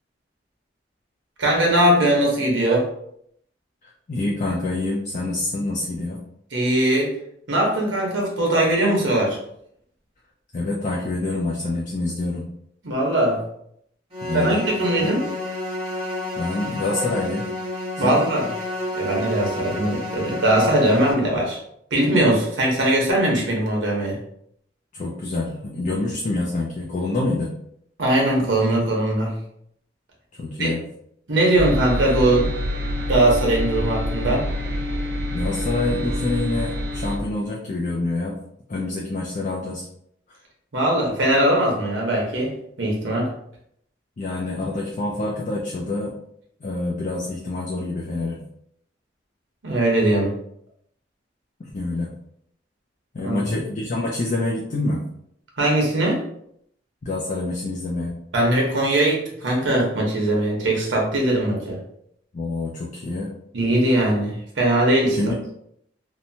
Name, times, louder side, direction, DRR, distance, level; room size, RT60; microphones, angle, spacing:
voice 1, 1.4-2.9 6.5-7.2 7.5-9.4 12.8-13.4 14.3-15.3 18.0-18.4 18.9-21.6 21.9-24.2 28.0-29.3 30.6-30.7 31.3-32.5 33.1-34.5 40.7-43.3 49.6-50.3 53.2-53.5 55.6-56.2 58.3-61.8 63.5-65.3, right 1 dB, 85° right, -1 dB, 0.9 m, -20 dB
voice 2, 3.8-6.2 10.5-12.5 14.2-14.6 15.0-15.1 16.4-17.5 17.9-18.2 24.9-27.5 30.4-30.8 35.3-38.4 38.7-39.9 44.2-46.1 46.6-48.4 51.6-52.2 53.1-55.0 57.0-58.3 62.3-63.3 65.1-65.4, left 2 dB, 40° left, -2 dB, 0.4 m, -26 dB
sound 1, 14.1-21.1, left 1 dB, 35° right, 1.0 m, -30 dB
sound 2, 31.6-37.2, left 1 dB, 65° right, 0.6 m, -26 dB
2.9 x 2.2 x 2.6 m, 0.72 s
head